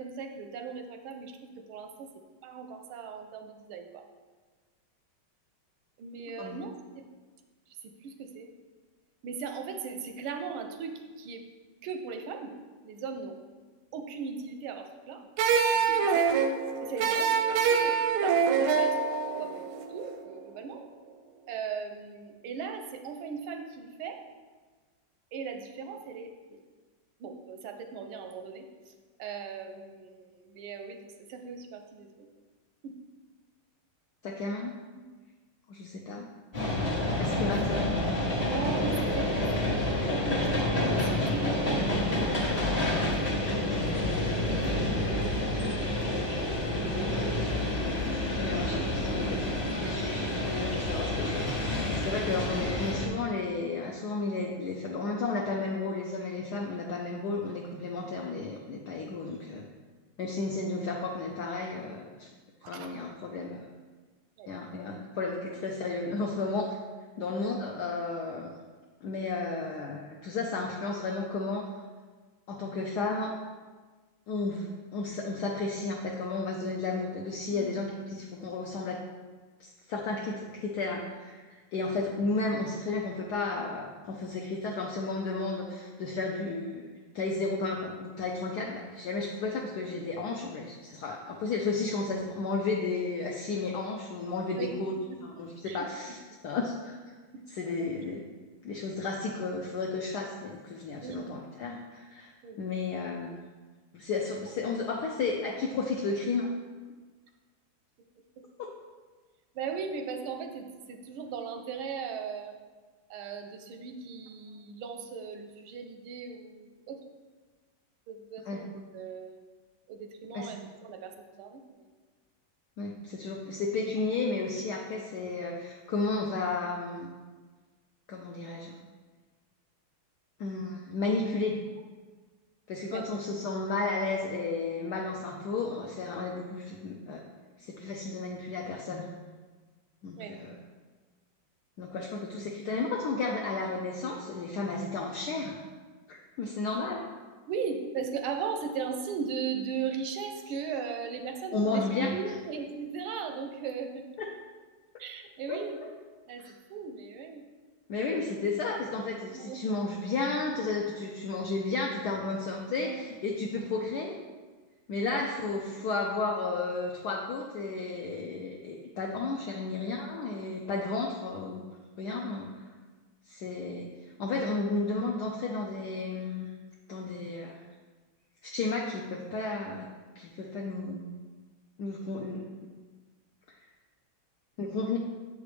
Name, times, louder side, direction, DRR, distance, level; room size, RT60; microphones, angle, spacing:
voice 1, 0.0-1.4 1.7-2.1 2.4-4.0 6.0-7.0 7.7-8.5 9.2-11.4 11.8-12.5 12.8-13.4 13.9-15.2 15.9-16.3 16.8-17.4 17.7-17.9 18.2-19.0 19.4-20.9 21.5-24.2 25.3-26.3 27.2-28.9 29.2-32.3 32.8-32.9 34.9-35.0 38.4-39.3 40.1-42.1 45.5-45.6 47.1-47.2 62.6-62.9 64.4-64.5 77.5-77.8 90.2-90.4 94.6-94.7 95.6-95.9 101.0-101.2 102.4-102.6 109.5-112.5 113.1-117.0 118.1-119.4 119.9-121.9 132.9-133.1 140.2-140.3 147.5-154.0 155.0-155.8 156.3-157.4 159.3-159.6 162.7-163.0 165.0-165.2 169.6-169.7, right 6 dB, 90° right, 5 dB, 1.5 m, -38 dB
sound 1, 15.4-20.5, right 6 dB, 75° right, 1.1 m, -26 dB
voice 2, 34.2-34.7 35.7-36.3 37.2-38.0 48.4-59.6 60.2-62.3 62.7-63.7 64.5-66.8 67.2-68.5 69.0-71.6 72.5-73.3 74.3-79.0 79.6-86.9 87.1-94.9 95.2-97.0 97.5-98.2 98.6-102.3 102.6-103.3 103.9-106.5 108.6-108.7 118.5-118.6 120.3-120.5 122.8-127.1 128.1-128.8 130.4-131.6 132.7-137.2 137.6-139.1 140.0-140.5 141.8-145.6 146.1-147.0 151.5-152.1 154.2-154.3 155.5-155.6 156.4-156.5 157.9-164.2 164.9-171.6 172.0-172.6 173.3-173.9 174.2-176.5 176.9-177.6 178.4-179.9 180.2-181.0 181.8-182.4 184.6-185.0, left 3 dB, 75° left, 0 dB, 0.9 m, -33 dB
sound 2, 36.5-53.1, left 1 dB, 35° left, 0.6 m, -29 dB
6.9 x 5.0 x 3.2 m, 1.4 s
omnidirectional pair, 2.2 m